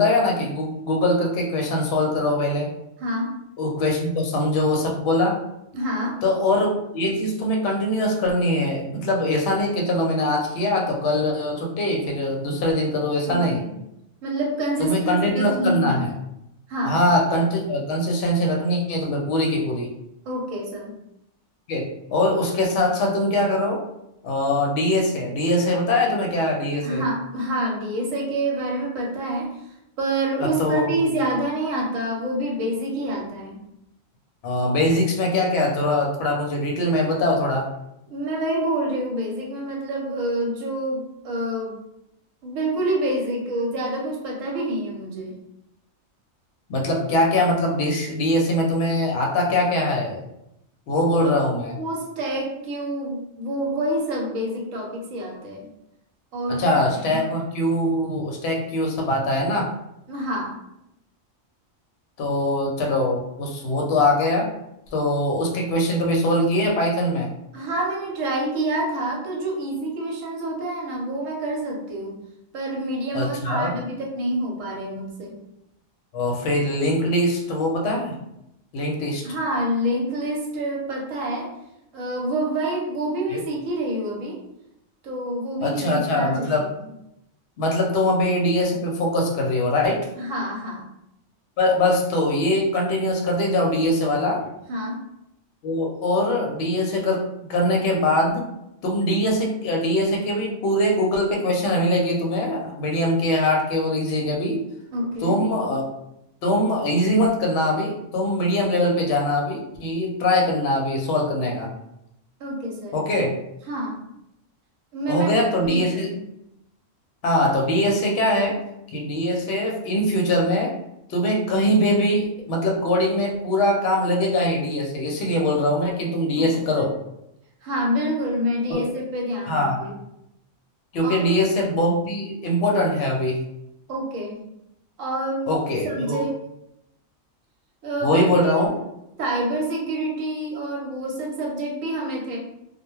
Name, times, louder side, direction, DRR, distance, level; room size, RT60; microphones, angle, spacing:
voice 1, 0.0-2.7 3.6-5.4 6.2-13.6 14.8-16.1 16.8-19.9 21.7-23.8 24.2-27.0 30.4-30.8 34.4-37.7 46.7-50.2 50.9-51.8 56.5-59.7 62.2-64.5 64.9-67.3 73.1-73.7 76.1-78.2 78.7-79.3 83.3-83.4 85.6-86.6 87.6-90.0 91.6-94.4 95.6-97.2 97.5-98.5 98.8-104.6 105.2-105.8 106.4-111.7 112.9-113.3 115.1-116.1 117.2-118.6 118.9-120.7 121.1-126.9 128.7-128.8 129.5-129.8 130.9-133.4 135.5-136.3 138.0-138.8, left 1 dB, 60° left, 1 dB, 0.8 m, -22 dB
voice 2, 3.0-3.3 5.7-6.2 13.3-13.7 14.2-16.0 16.7-17.0 20.3-20.9 26.8-29.6 30.0-33.6 38.1-41.8 42.4-45.4 51.1-51.3 51.8-55.7 56.3-57.2 60.1-60.6 67.5-72.2 72.5-75.4 79.2-81.5 81.9-84.4 85.0-86.9 90.1-90.8 94.7-95.0 104.9-105.4 112.4-113.1 113.7-114.0 114.9-116.2 126.3-126.4 126.8-126.9 127.6-129.9 131.0-131.3 133.9-134.4 135.0-136.4 137.8-138.5 139.2-142.4, right 1 dB, 75° right, -1 dB, 1.1 m, -27 dB
2.3 x 2.1 x 3.0 m, 0.82 s
omnidirectional pair, 1.4 m